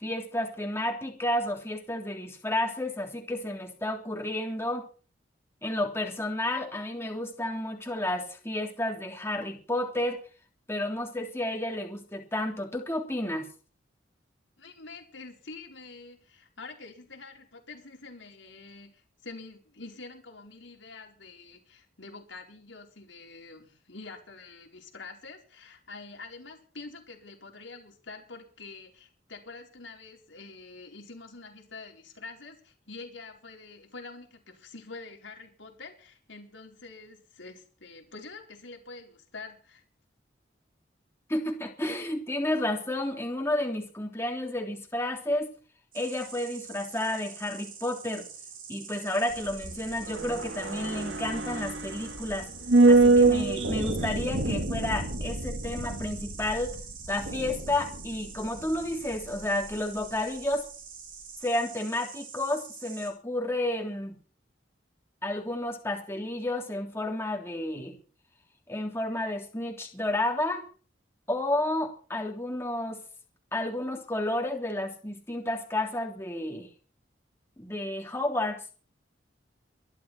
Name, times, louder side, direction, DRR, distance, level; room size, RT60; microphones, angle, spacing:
voice 1, 0.0-4.8 5.6-10.2 10.7-13.5 41.3-45.5 45.9-48.3 48.7-52.5 52.9-56.7 57.1-60.7 61.4-64.2 65.2-68.0 68.7-70.7 71.3-73.0 73.5-76.7 77.6-78.6, left 1 dB, 15° left, 1 dB, 3.3 m, -31 dB
voice 2, 14.6-39.8, left 3 dB, 85° left, 2 dB, 4.6 m, -46 dB
Insect, 45.9-63.1, right 6 dB, 50° right, 7.4 m, -45 dB
sound 1, 49.3-59.8 60.0-60.1, right 3 dB, 90° right, 2.1 m, -26 dB
23.5 x 12.0 x 4.4 m, 0.40 s
head